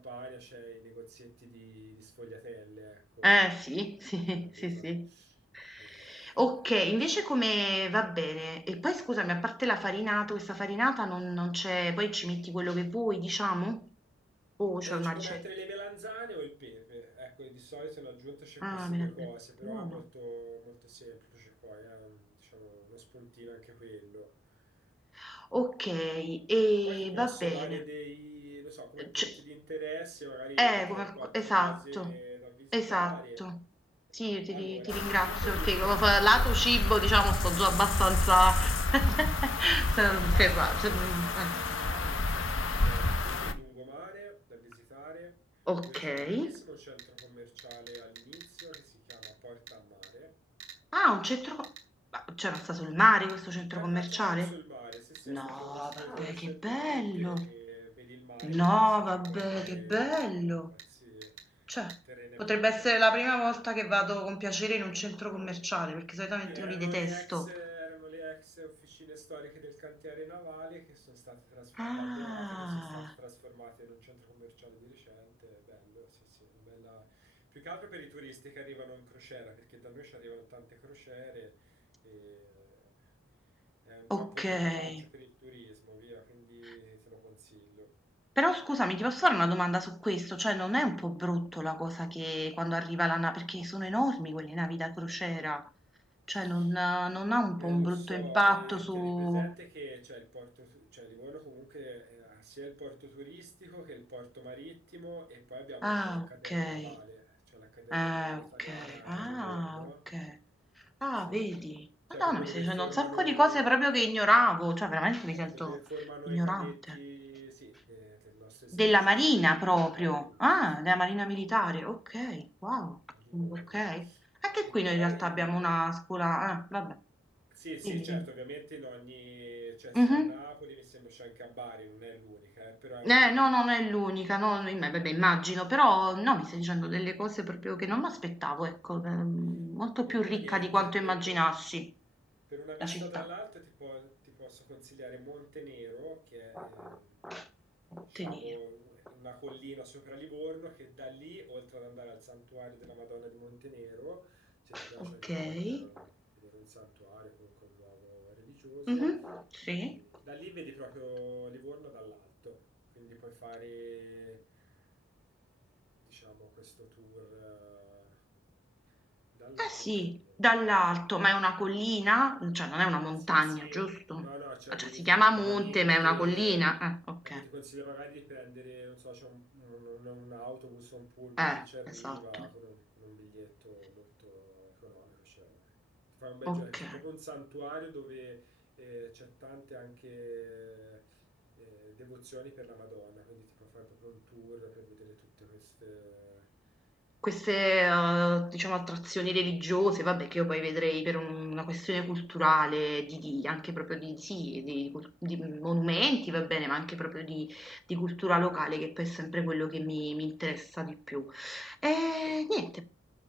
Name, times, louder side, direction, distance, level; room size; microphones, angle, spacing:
voice 1, 0.0-3.3 4.4-5.3 5.8-6.4 14.9-24.3 26.8-33.4 34.5-36.5 40.0-45.3 45.8-50.3 53.7-58.7 59.0-60.3 60.7-61.6 62.1-63.0 66.4-81.5 82.0-82.9 83.8-87.9 96.3-96.8 97.6-110.0 111.2-111.5 112.1-113.7 115.3-118.9 119.2-119.3 119.7-120.4 123.1-124.2 124.7-125.7 127.5-133.4 140.1-141.4 142.5-147.2 148.1-156.1 156.4-159.1 159.8-162.6 162.9-164.4 166.1-168.2 169.3-170.3 170.7-170.9 173.3-176.6 177.2-185.6 186.2-191.0 191.6-196.5 212.3-212.4, right 1 dB, 50° right, 2.9 m, -46 dB
voice 2, 3.2-5.1 5.5-13.9 14.6-15.4 18.6-19.1 19.6-20.0 25.2-27.8 29.1-29.3 30.6-32.1 32.7-33.5 34.1-41.5 45.7-46.5 50.9-51.7 52.1-54.5 55.3-56.3 56.6-57.4 58.4-60.7 61.7-61.9 62.4-67.5 71.8-73.1 84.1-85.0 86.7-86.8 88.4-95.6 96.3-99.5 105.8-106.9 107.9-109.9 110.1-110.3 111.0-111.8 112.2-115.8 116.3-116.7 118.7-123.0 123.3-124.0 124.4-127.0 127.8-128.2 129.9-130.4 133.0-141.9 142.8-143.2 146.6-147.0 147.2-147.4 147.9-148.4 154.7-156.0 158.9-160.0 169.6-174.2 174.8-177.4 181.4-181.6 182.0-182.2 186.5-186.6 197.2-212.8, equal, ahead, 0.9 m, -30 dB
sound 1, 34.9-43.5, left 2 dB, 70° left, 1.3 m, -29 dB
sound 2, 45.8-46.3 47.0-47.3 47.6-48.8 49.1-49.3 49.7-49.8 50.0-50.1 50.6-50.8 51.3-51.4 51.6-51.8 52.5-52.7 53.3-53.4 54.1-54.2 54.9-55.2 55.9-56.1 57.4-57.5 58.4-58.7 59.2-60.3 60.8-60.9 61.2-61.5 61.7-62.0, right 8 dB, 75° right, 2.7 m, -49 dB
12.5 x 5.0 x 6.0 m
head